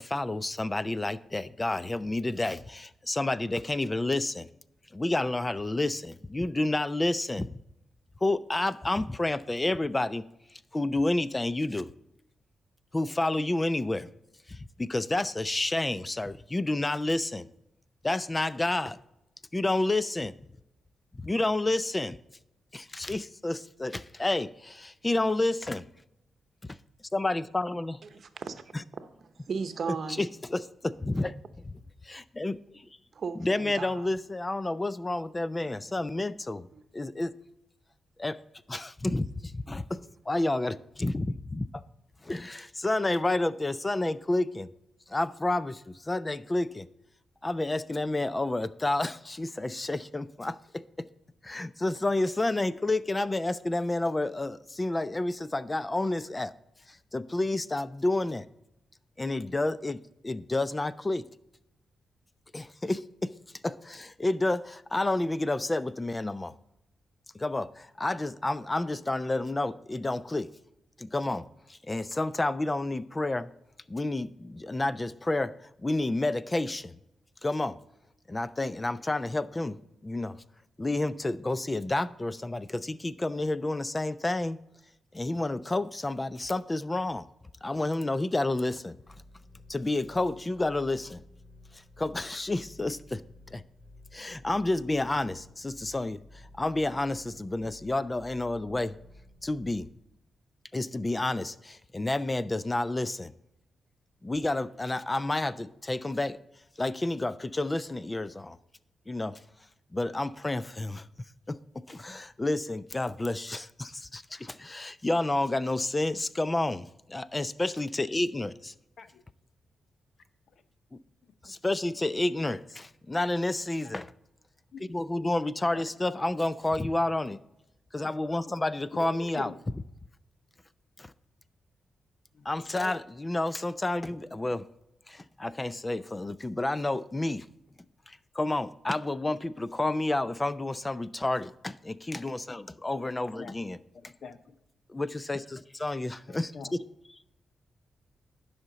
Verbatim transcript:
follow somebody like that. God, help me today. Somebody that can't even listen. We got to learn how to listen. You do not listen. Who I, I'm praying for everybody who do anything you do, who follow you anywhere, because that's a shame, sir. You do not listen. That's not God. You don't listen. You don't listen. Jesus, hey, he don't listen. Somebody following the... He's gone. Jesus. That man don't listen. I don't know what's wrong with that man. Something mental. Is is why y'all gotta keep Something ain't right up there. Something ain't clicking. I promise you. Something ain't clicking. I've been asking that man over a thousand. She said shaking my head. So Sonya, something ain't clicking. I've been asking that man over uh seems like ever since I got on this app to please stop doing that. And it does it it does not click. it, does, it does. I don't even get upset with the man no more. Come on. I just I'm I'm just starting to let him know it don't click. Come on. And sometimes we don't need prayer. We need not just prayer, we need medication. Come on. And I think and I'm trying to help him, you know, lead him to go see a doctor or somebody, because he keep coming in here doing the same thing and he want to coach somebody. Something's wrong. I want him to know he got to listen. To be a coach, you got to listen. Come, Jesus, I'm just being honest, Sister Sonya. I'm being honest, Sister Vanessa. Y'all know ain't no other way to be. Is to be honest. And that man does not listen. We got to, and I, I might have to take him back. Like Kenny got, put your listening ears on, you know. But I'm praying for him. Listen, God bless you. Y'all know I don't got no sense. Come on. Uh, especially to ignorance. Especially to ignorance. Not in this season. People who doing retarded stuff, I'm going to call you out on it. Because I would want somebody to call me out. I'm tired. You know, sometimes you, well, I can't say it for other people, but I know me. Come on. I would want people to call me out if I'm doing something retarded and keep doing something over and over again. What you say, Sister Sonya?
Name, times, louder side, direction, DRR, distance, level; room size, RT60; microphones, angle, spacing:
voice 1, 0.0-4.5 4.9-7.5 8.2-10.2 10.5-11.9 12.9-14.1 14.5-17.5 18.0-19.0 19.5-20.3 21.1-22.2 22.7-25.9 27.1-28.0 28.7-28.8 29.9-31.4 31.6-32.9 33.4-36.7 36.9-37.3 38.2-38.4 38.7-41.8 42.2-44.7 45.1-46.9 47.4-51.1 51.4-56.5 56.9-58.5 59.2-61.3 62.5-63.4 63.6-66.5 67.3-70.5 71.0-73.5 73.9-77.0 77.4-77.8 78.3-80.4 80.8-84.6 85.1-87.3 87.6-89.0 89.7-91.2 91.7-93.2 93.5-93.6 94.1-98.9 99.4-99.9 100.7-103.3 104.2-106.4 106.8-108.6 109.1-109.4 109.9-111.1 111.5-118.7 120.9-121.0 121.4-124.1 124.9-127.4 127.9-129.5 131.0-131.1 132.4-134.7 135.1-137.5 138.1-143.8 144.0-144.1 144.9-146.8, left 2 dB, 20° left, 16 dB, 0.4 m, -30 dB
voice 2, 28.1-28.5 28.9-30.2 33.1-34.1 36.7-36.8, right 5 dB, 60° right, 10 dB, 0.8 m, -36 dB
sound 1, 89.1-99.9, left 2 dB, 45° left, 1.6 m, -53 dB
voice 3, 128.9-129.5 132.3-132.5 132.8-132.9 143.4-144.6 146.3-146.7, left 5 dB, 70° left, 12 dB, 0.7 m, -44 dB
11.0 x 5.7 x 3.9 m, 0.87 s
cardioid pair, 75°, 0 cm